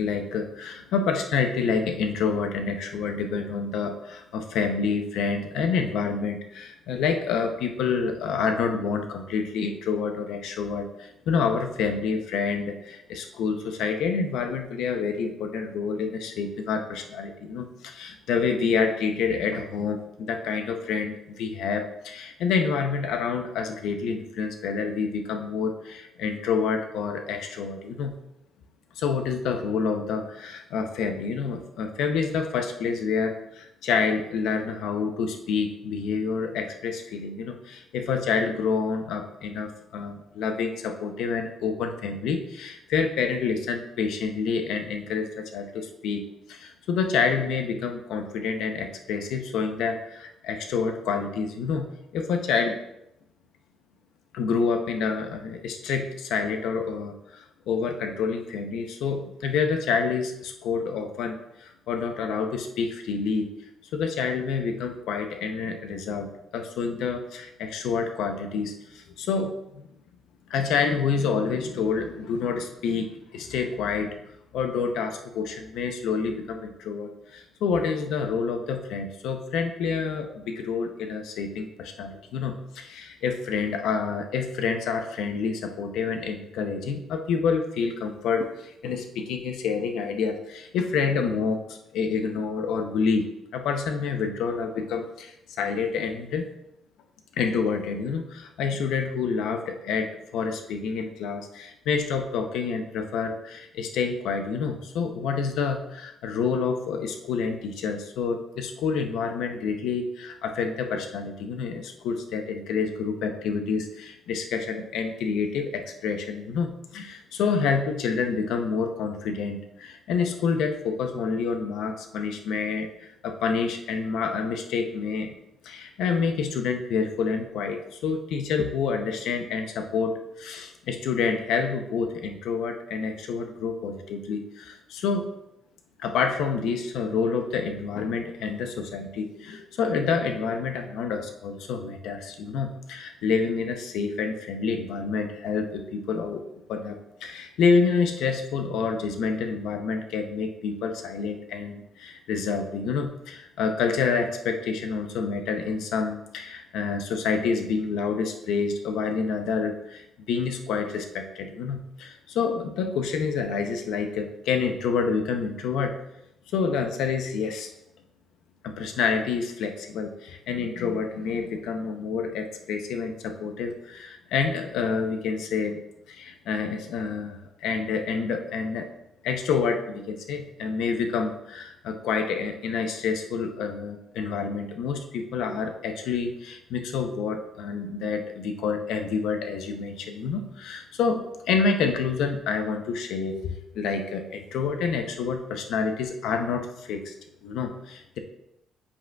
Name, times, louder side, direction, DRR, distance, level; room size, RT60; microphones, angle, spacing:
voice 1, 0.0-28.1 29.0-46.2 46.5-51.9 52.1-52.8 54.3-63.5 63.9-69.9 70.5-74.2 74.5-93.3 93.5-96.5 97.3-125.3 125.6-135.3 136.0-146.4 146.7-165.9 166.5-167.7 168.6-175.8 176.1-178.9 179.2-197.1 197.4-198.2, left 5 dB, 85° left, 5 dB, 0.5 m, -28 dB
8.2 x 5.2 x 2.3 m, 0.84 s
cardioid pair, 90°, 0 cm